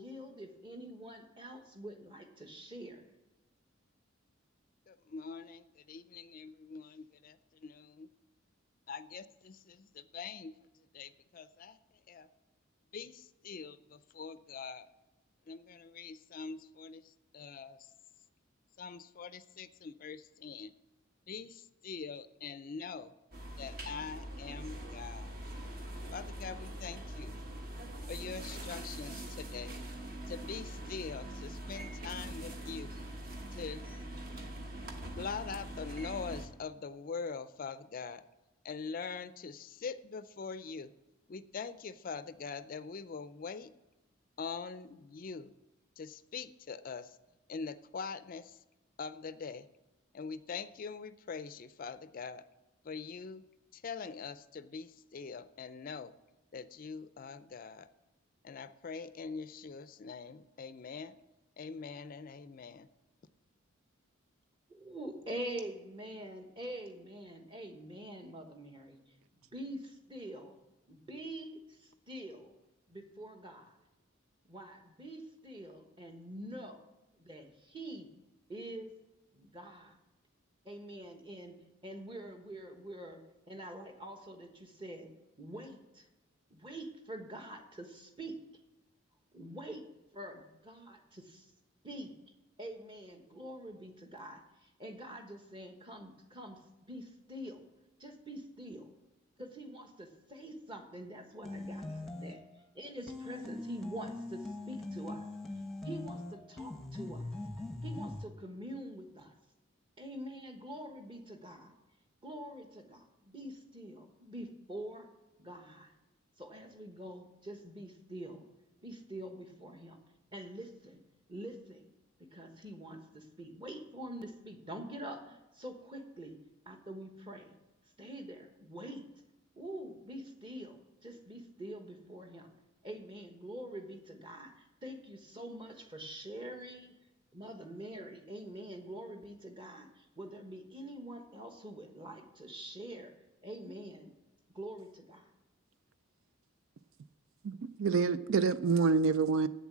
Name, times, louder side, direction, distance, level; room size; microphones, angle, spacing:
voice 1, 0.0-3.0 64.7-69.1 69.5-70.6 70.9-72.5 72.9-73.8 74.5-76.8 77.2-78.1 78.5-78.9 79.3-80.0 80.6-81.5 81.8-85.1 85.4-86.1 86.5-88.4 89.3-89.9 90.1-91.5 91.8-92.1 92.6-97.7 98.0-98.9 99.4-102.4 102.7-105.3 105.8-107.3 107.8-109.3 110.0-111.7 112.2-115.1 115.4-115.9 116.4-118.4 118.8-120.0 120.3-121.0 121.3-121.9 122.3-126.4 126.6-127.5 128.0-129.0 129.5-132.5 132.8-136.9 137.3-143.1 143.4-144.1 144.5-145.3, right 1 dB, 25° right, 1.2 m, -45 dB
voice 2, 4.9-8.1 8.9-10.5 10.9-11.8 12.1-12.3 12.9-14.9 15.5-17.9 18.8-20.7 21.3-23.1 23.6-25.3 26.1-27.3 28.1-29.8 30.3-32.9 33.5-33.8 35.2-38.2 38.6-40.9 41.3-43.7 44.4-45.5 46.0-47.2 47.5-48.6 49.0-49.7 50.1-52.4 52.8-53.4 53.7-56.1 56.5-57.9 58.4-61.2 61.6-62.9, left 5 dB, 45° left, 0.4 m, -43 dB
sound 1, 23.3-36.5, right 1 dB, 45° right, 1.2 m, -43 dB
sound 2, 101.4-102.6 103.1-108.3, left 2 dB, ahead, 0.9 m, -42 dB
voice 3, 147.4-149.5, right 4 dB, 85° right, 0.4 m, -27 dB
8.4 x 7.2 x 7.3 m
head